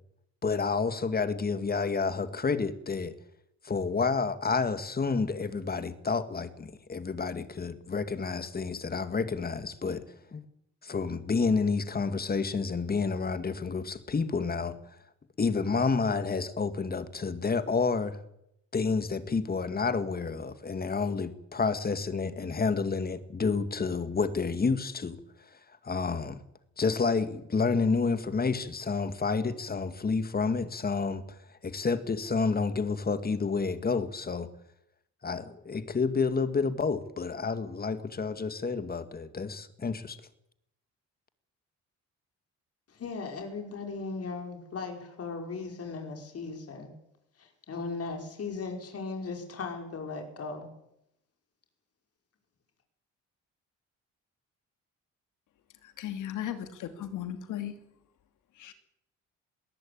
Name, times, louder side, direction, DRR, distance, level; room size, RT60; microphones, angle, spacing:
voice 1, 0.4-3.1 3.6-10.0 10.3-10.4 10.8-14.8 15.4-18.2 18.7-25.6 25.8-26.4 26.8-31.2 31.6-34.5 35.2-40.2, left 4 dB, 30° left, 11 dB, 2.2 m, -29 dB
voice 2, 42.9-46.9 47.4-50.7, left 4 dB, 50° left, 4 dB, 5.4 m, -37 dB
voice 3, 55.8-57.7 58.6-58.7, left 11 dB, 80° left, 9 dB, 2.8 m, -36 dB
21.0 x 18.5 x 8.7 m, 0.78 s
cardioid pair, 90°, 30 cm